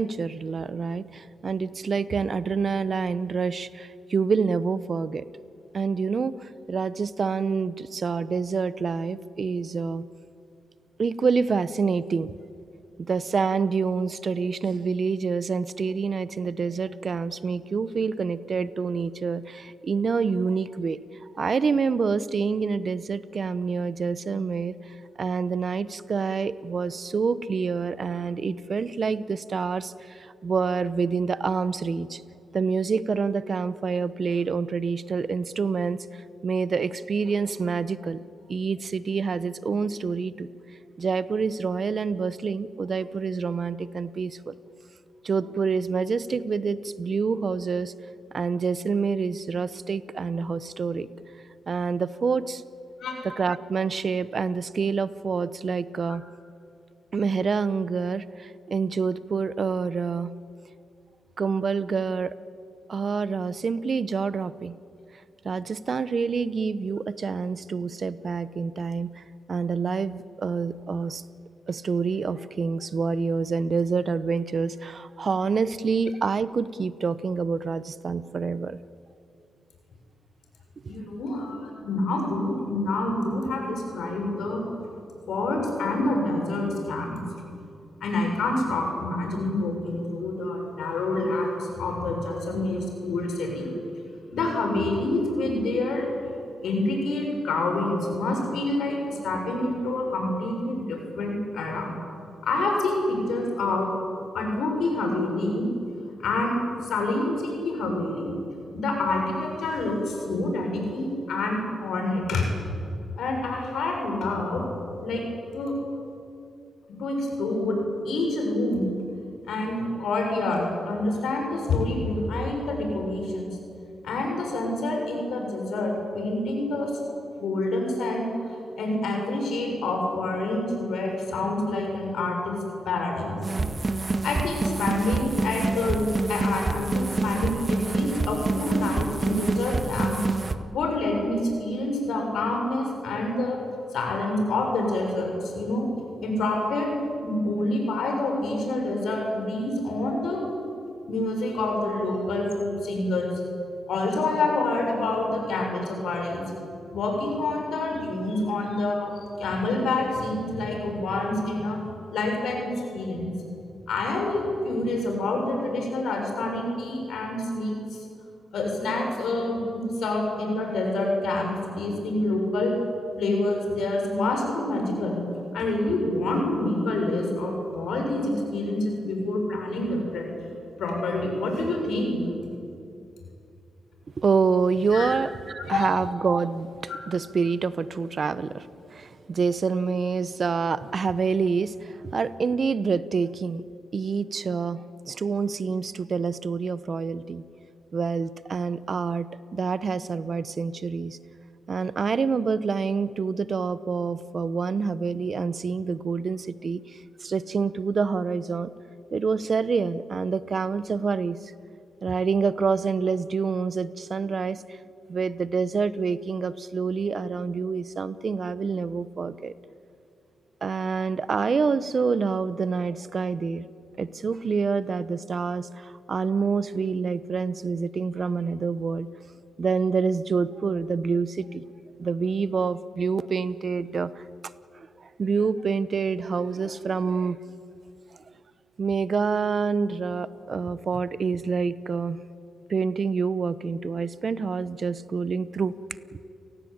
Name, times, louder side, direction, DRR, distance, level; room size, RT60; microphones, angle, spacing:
voice 1, 0.0-5.2 5.7-10.0 11.0-12.3 13.1-21.0 21.4-32.2 32.5-36.0 36.4-38.2 38.5-40.5 41.0-44.5 45.2-47.9 48.3-51.1 51.7-52.6 53.2-56.2 57.1-60.3 61.4-62.3 62.9-64.8 65.4-69.2 69.5-71.2 71.7-78.8 80.8-80.9 184.2-193.6 193.9-197.4 197.9-201.2 201.7-208.7 209.1-211.5 212.0-214.8 215.1-219.5 220.6-223.7 224.0-229.1 229.6-231.6 232.0-234.2 235.0-237.4 238.8-242.2 242.7-245.7, right 5 dB, 55° right, 16 dB, 0.9 m, -27 dB
voice 2, 80.9-84.6 85.3-87.2 88.0-93.7 94.3-96.1 96.6-101.9 102.4-103.9 104.3-105.7 106.2-108.4 108.7-112.5 113.2-114.6 115.0-115.2 115.5-115.7 117.0-117.8 118.0-118.8 119.5-123.5 124.0-126.9 127.4-128.3 128.8-132.6 132.8-133.4 134.2-140.2 140.7-143.6 143.9-145.9 146.2-150.4 151.1-153.3 153.9-156.4 156.9-161.8 162.1-163.3 163.9-168.0 168.5-172.7 173.2-175.2 175.5-180.3 180.8-182.2 184.9-185.1 185.7-185.9 186.9-187.0, left 2 dB, 85° left, 2 dB, 6.8 m, -27 dB
sound 1, 133.4-140.6, right 3 dB, 35° right, 1.6 m, -27 dB
30.0 x 18.0 x 8.8 m, 2.6 s
cardioid pair, 75°, 0 cm